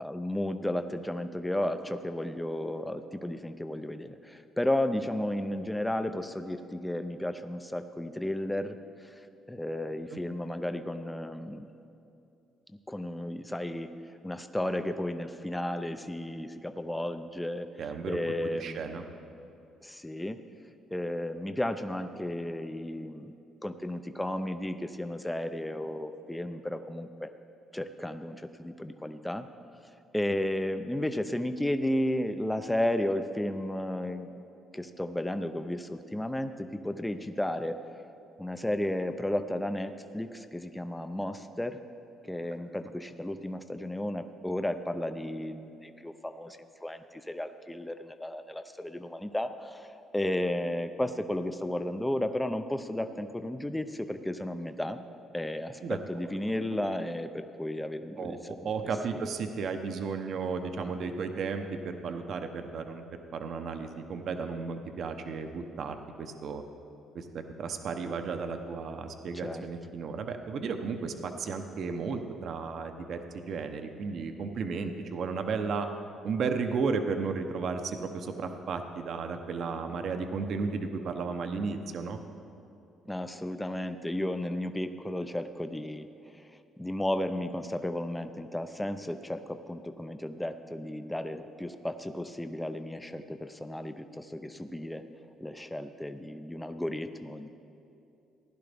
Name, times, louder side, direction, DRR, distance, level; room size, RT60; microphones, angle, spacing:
voice 1, 0.0-11.7 12.9-17.7 18.1-18.9 19.8-20.4 20.9-23.3 23.6-27.3 27.7-29.5 30.1-34.4 34.7-37.8 38.4-41.8 42.2-55.0 55.3-58.4 58.6-58.7 69.4-69.6 83.1-95.0 95.4-97.5, left 1 dB, 5° left, 8 dB, 0.4 m, -33 dB
voice 2, 17.8-18.2 18.4-19.0 55.8-56.0 56.8-56.9 58.2-63.0 63.3-66.6 67.1-75.9 76.2-82.2, right 5 dB, 55° right, 6 dB, 0.7 m, -34 dB
15.5 x 11.0 x 3.4 m, 2.7 s
cardioid pair, 120°, 0 cm